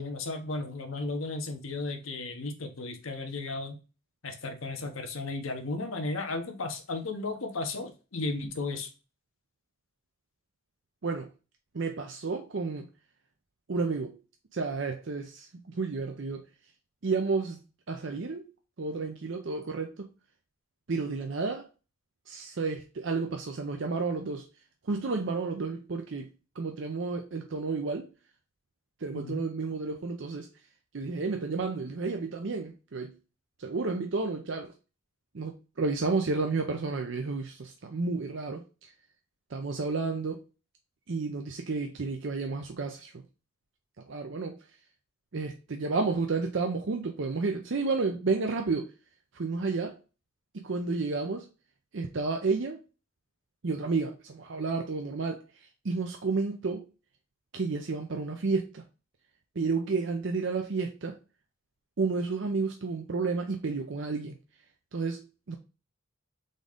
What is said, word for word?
o sea, bueno, lo más loco en el sentido de que, listo, pudiste haber llegado a estar con esa persona y de alguna manera algo, pas- algo loco pasó y evitó eso. Bueno, me pasó con un amigo. O sea, este es muy divertido. Íbamos a salir, todo tranquilo, todo correcto, pero de la nada se- este, algo pasó. O sea, nos llamaron a los dos. Justo nos llamaron a los dos porque como tenemos el tono igual, tenemos el tono del mismo teléfono, entonces yo dije, hey, me están llamando. Y él dijo, hey, a mí también. Yo, "Hey, seguro, es mi tono, chavos. Nos revisamos si era la misma persona. Y yo dije, uy, esto está muy raro. Estamos hablando y nos dice que quiere que vayamos a su casa. Yo, está raro, bueno, este, llamamos, justamente estábamos juntos, podemos ir. Sí, bueno, venga rápido. Fuimos allá y cuando llegamos estaba ella y otra amiga. Empezamos a hablar, todo normal. Y nos comentó que ellas iban para una fiesta, pero que antes de ir a la fiesta, uno de sus amigos tuvo un problema y peleó con alguien. Entonces,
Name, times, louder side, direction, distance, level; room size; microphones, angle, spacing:
voice 1, 0.0-3.8 4.2-8.9 29.1-29.4, left 3 dB, 85° left, 1.0 m, -34 dB
voice 2, 11.7-12.9 13.7-14.2 14.5-16.5 17.0-17.6 17.9-18.5 18.8-20.1 20.9-21.7 22.3-24.5 24.9-26.3 26.6-28.1 29.0-30.5 30.9-33.1 33.6-34.7 35.3-38.9 39.5-40.4 41.1-43.2 44.1-44.6 45.3-48.9 49.3-50.0 50.5-51.5 51.9-52.8 53.6-55.4 55.8-56.9 57.5-58.8 59.6-61.2 62.0-64.3 64.9-65.6, right 4 dB, 65° right, 0.6 m, -31 dB
4.0 x 3.7 x 3.5 m
head